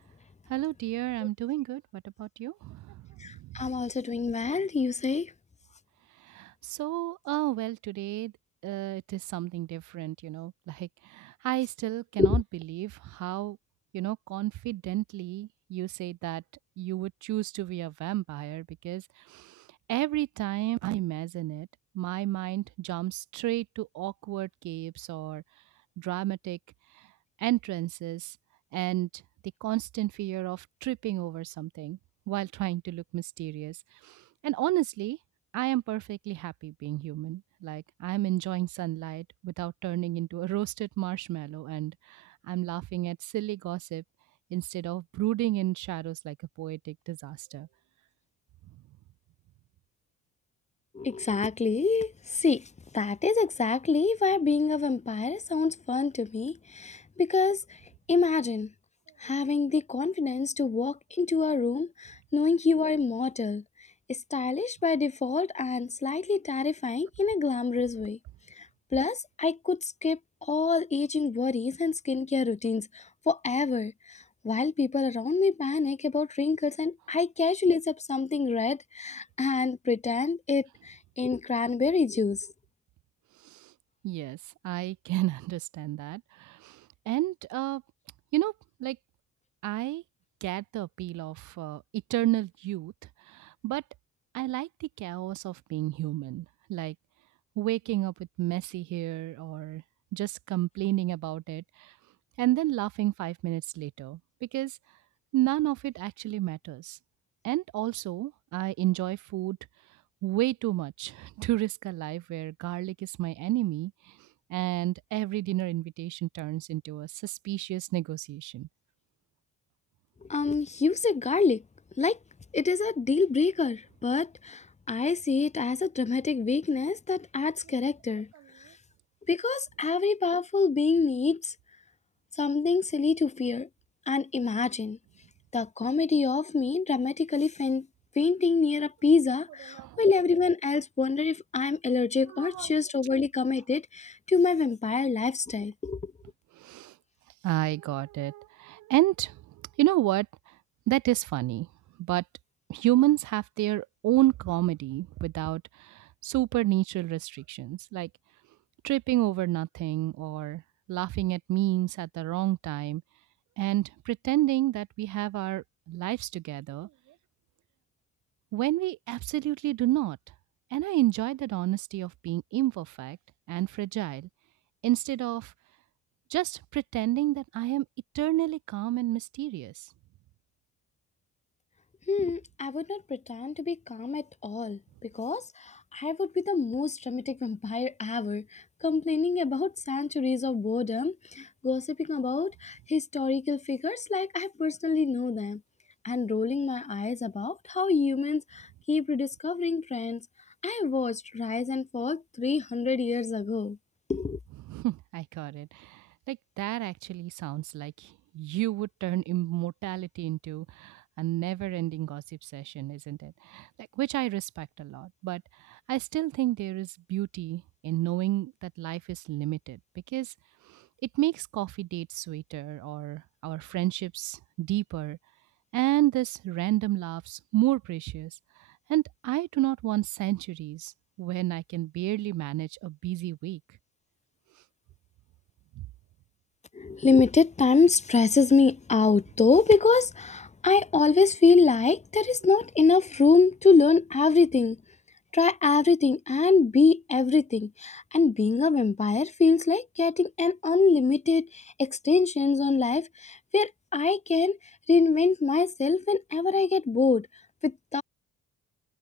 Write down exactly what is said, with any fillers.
Hello, dear. I'm doing good. What about you? I'm also doing well, you say? So, uh, well, today uh, it is something different, you know. Like, I still cannot believe how, you know, confidently you say that you would choose to be a vampire because every time I imagine it, my mind jumps straight to awkward caves or dramatic entrances and the constant fear of tripping over something while trying to look mysterious. And honestly, I am perfectly happy being human. Like, I'm enjoying sunlight without turning into a roasted marshmallow, and I'm laughing at silly gossip instead of brooding in shadows like a poetic disaster. Exactly. See, that is exactly why being a vampire sounds fun to me. Because imagine having the confidence to walk into a room knowing you are immortal, stylish by default, and slightly terrifying in a glamorous way. Plus, I could skip all aging worries and skincare routines forever. While people around me panic about wrinkles, and I casually sip something red and pretend it in cranberry juice. Yes, I can understand that. And, uh, you know, like, I get the appeal of uh, eternal youth, but I like the chaos of being human, like waking up with messy hair or just complaining about it and then laughing five minutes later because none of it actually matters. And also, I enjoy food way too much to risk a life where garlic is my enemy and every dinner invitation turns into a suspicious negotiation. Um, you say garlic like it is a deal breaker, but I see it as a dramatic weakness that adds character. Because every powerful being needs something silly to fear. And imagine the comedy of me dramatically faint- fainting near a pizza while everyone else wonder if I'm allergic or just overly committed to my vampire lifestyle. I got it. And you know what? That is funny. But humans have their own comedy without supernatural restrictions, like tripping over nothing or laughing at memes at the wrong time and pretending that we have our lives together when we absolutely do not. And I enjoy that honesty of being imperfect and fragile instead of just pretending that I am eternally calm and mysterious. Hmm, I would not pretend to be calm at all because I would be the most dramatic vampire ever, complaining about centuries of boredom, gossiping about historical figures like I personally know them, and rolling my eyes about how humans keep rediscovering trends I watched rise and fall three hundred years ago. I got it. Like that actually sounds like you would turn immortality into a never ending gossip session, isn't it? Like, which I respect a lot. But I still think there is beauty in knowing that life is limited because it makes coffee dates sweeter or our friendships deeper and this random laughs more precious. And I do not want centuries when I can barely manage a busy week. Limited time stresses me out though because I always feel like there is not enough room to learn everything, try everything, and be everything. And being a vampire feels like getting an unlimited extensions on life where I can reinvent myself whenever I get bored without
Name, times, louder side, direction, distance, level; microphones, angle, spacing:
voice 1, 0.5-2.9 3.4-3.5 6.3-8.3 8.6-13.6 13.9-16.4 16.8-19.6 19.9-21.7 21.9-25.4 26.0-26.6 27.4-28.3 28.7-29.2 29.6-32.0 32.3-33.8 34.0-35.2 35.5-44.0 44.5-47.7 83.5-83.7 84.0-84.4 84.6-86.8 87.1-87.8 88.3-88.5 88.8-89.0 89.6-90.0 90.4-91.8 92.1-92.9 93.3-93.8 94.3-96.9 97.6-99.8 100.1-101.9 102.4-104.8 105.3-107.0 107.4-109.6 110.2-113.9 114.5-118.7 127.7-127.8 128.3-128.4 139.7-140.0 142.3-142.7 146.6-146.9 147.4-149.4 149.8-150.3 150.9-151.7 152.0-152.2 152.7-158.1 158.8-160.6 160.9-163.0 163.6-166.9 168.5-170.2 170.7-173.2 173.5-174.3 174.8-175.5 176.3-177.9 178.1-179.9 204.6-213.7 214.0-215.4 215.7-219.8 220.1-220.3 220.7-220.8 221.1-225.2 225.7-228.4 228.9-230.9 231.2-233.6 235.8-235.9, right 16 dB, 75° right, 0.6 m, -31 dB
voice 2, 3.2-5.3 12.2-12.4 50.9-52.6 52.9-57.6 58.1-58.7 59.2-63.6 64.1-68.2 68.9-74.2 74.4-82.4 120.3-121.6 122.0-122.2 122.5-128.3 129.3-131.5 132.4-133.7 134.1-135.0 135.5-137.9 138.2-146.1 182.1-195.6 196.0-200.2 200.6-203.8 204.1-204.4 236.7-244.8 245.3-254.6 254.9-257.3 257.6-258.0, left 4 dB, 25° left, 0.8 m, -25 dB
cardioid pair, 90°, 30 cm